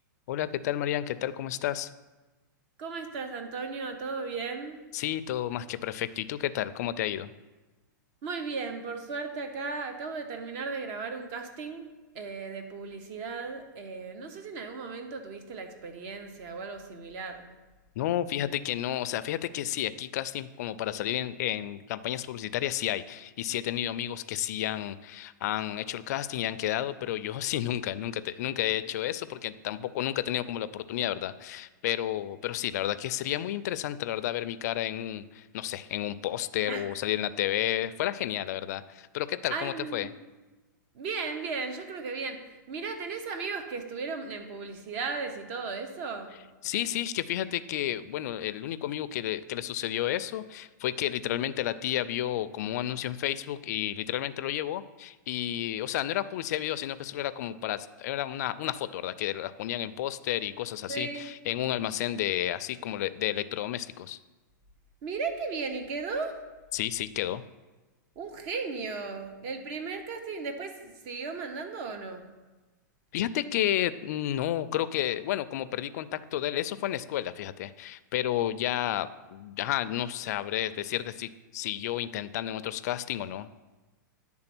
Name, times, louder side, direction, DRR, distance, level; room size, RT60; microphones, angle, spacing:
voice 1, 0.3-1.9 4.9-7.3 18.0-40.1 46.6-64.2 66.7-67.4 73.1-83.5, left 12 dB, 55° left, 14 dB, 0.4 m, -31 dB
voice 2, 2.8-4.8 8.2-11.9 12.1-17.5 36.7-36.9 39.5-40.1 40.9-46.3 60.9-61.3 65.0-66.4 68.2-72.2, right 4 dB, 45° right, 6 dB, 0.9 m, -36 dB
9.8 x 3.6 x 6.0 m, 1.2 s
hypercardioid pair, 145°, 11 cm